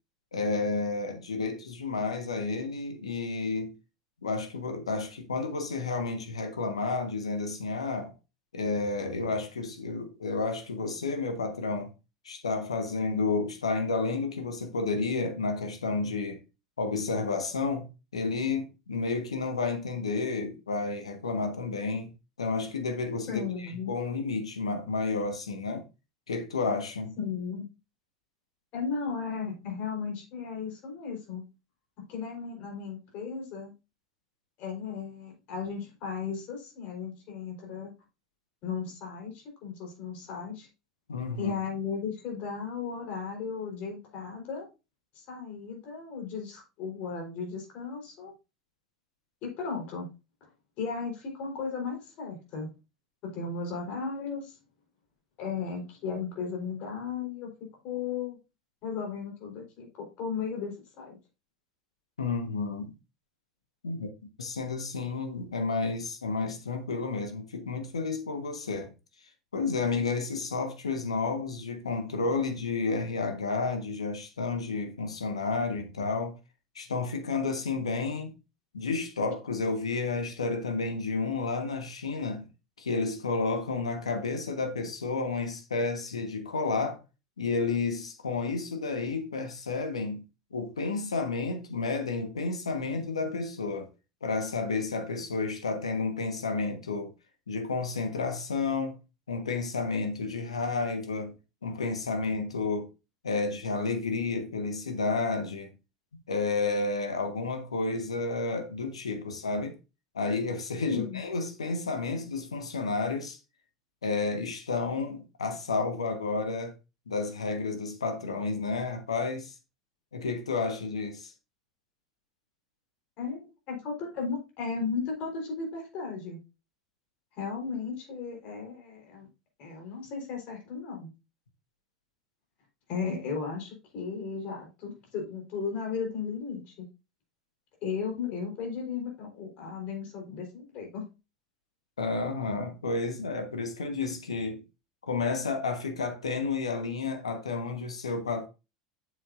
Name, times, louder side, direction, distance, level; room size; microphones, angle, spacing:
voice 1, 0.3-3.7 4.2-8.1 8.5-11.9 12.2-16.4 16.8-22.1 22.4-25.8 26.3-27.1 41.1-41.5 62.2-62.9 63.8-64.1 64.4-68.9 69.5-76.4 76.7-78.3 78.7-82.5 82.8-87.0 87.4-90.2 90.5-93.9 94.2-97.1 97.5-98.9 99.3-101.3 101.6-102.9 103.2-105.7 106.3-109.8 110.1-113.4 114.0-116.7 117.1-119.5 120.1-121.3 142.0-144.6 145.1-148.5, left 4 dB, 85° left, 1.4 m, -31 dB
voice 2, 23.3-23.9 27.2-27.7 28.7-31.4 32.1-33.7 34.6-37.9 38.6-40.7 41.4-44.7 45.1-48.3 49.4-50.1 50.8-52.7 53.2-54.6 55.4-58.4 58.8-61.2 110.9-111.2 123.2-126.4 127.4-129.3 129.6-131.1 132.9-136.9 137.8-141.0, left 5 dB, 50° left, 4.2 m, -35 dB
8.0 x 7.4 x 2.6 m
figure-of-eight pair, 80°, 3 cm